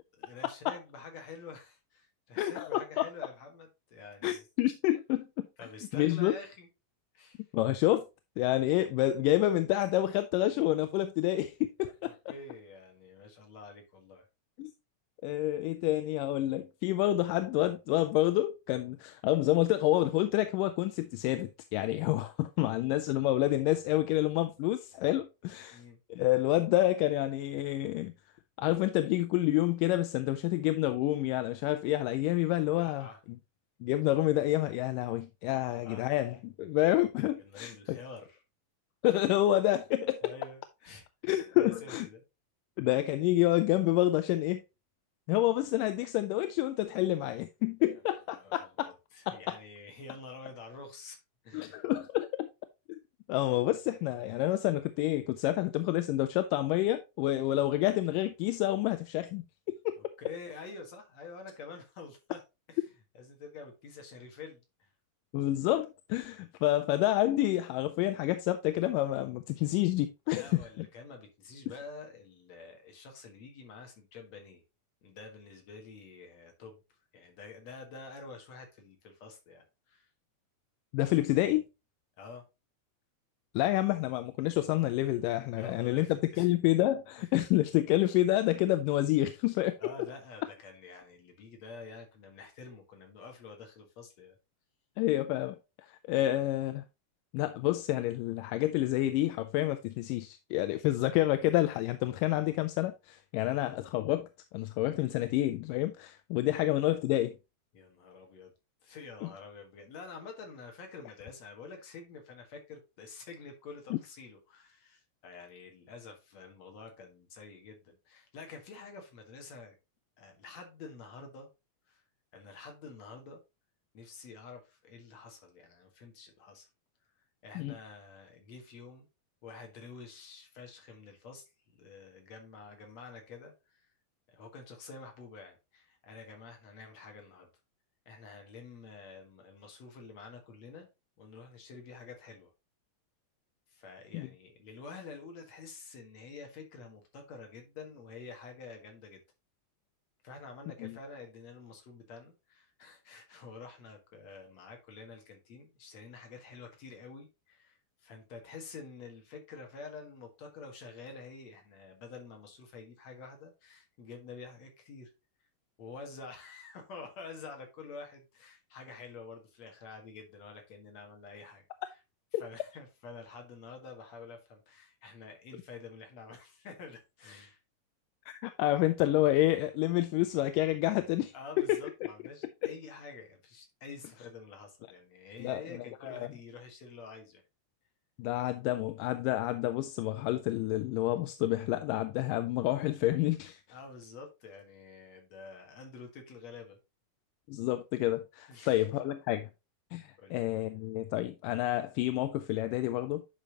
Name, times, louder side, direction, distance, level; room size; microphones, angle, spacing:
voice 1, 0.1-4.4 5.6-6.7 7.1-7.5 12.0-14.3 25.7-26.0 32.7-33.2 35.6-36.1 37.4-38.4 40.2-42.2 48.4-51.8 60.0-62.4 62.7-62.9 63.1-64.9 70.3-74.6 75.0-76.8 77.1-80.1 82.2-82.5 85.5-86.5 87.2-87.3 89.8-94.4 106.6-106.8 107.7-108.5 108.8-119.8 120.2-121.5 121.9-122.0 122.3-123.4 123.9-126.7 127.4-129.1 129.4-131.4 131.7-133.9 134.3-137.5 138.1-140.9 141.2-142.5 143.7-149.2 150.2-165.1 165.8-172.0 172.3-177.6 181.3-187.4 193.7-196.8 198.5-199.0 200.2-200.4, left 4 dB, 55° left, 2.6 m, -48 dB
voice 2, 2.4-3.1 4.2-5.5 5.9-6.3 7.5-8.1 8.4-12.2 14.6-14.7 15.2-25.8 26.1-28.1 28.6-33.1 33.8-38.0 39.0-40.3 41.2-42.1 42.8-44.6 45.3-49.0 49.3-49.6 51.5-52.5 52.9-53.0 53.3-60.0 65.3-70.9 80.9-81.7 83.5-89.7 95.0-96.8 97.3-107.4 109.2-109.3 113.9-114.0 127.6-127.8 144.1-144.3 150.8-151.0 178.3-181.8 182.6-182.7 185.4-185.6 186.1-186.2 188.2-193.6 197.5-199.4 199.9-203.2, left 15 dB, 85° left, 2.2 m, -28 dB
10.0 x 5.5 x 2.9 m
omnidirectional pair, 3.9 m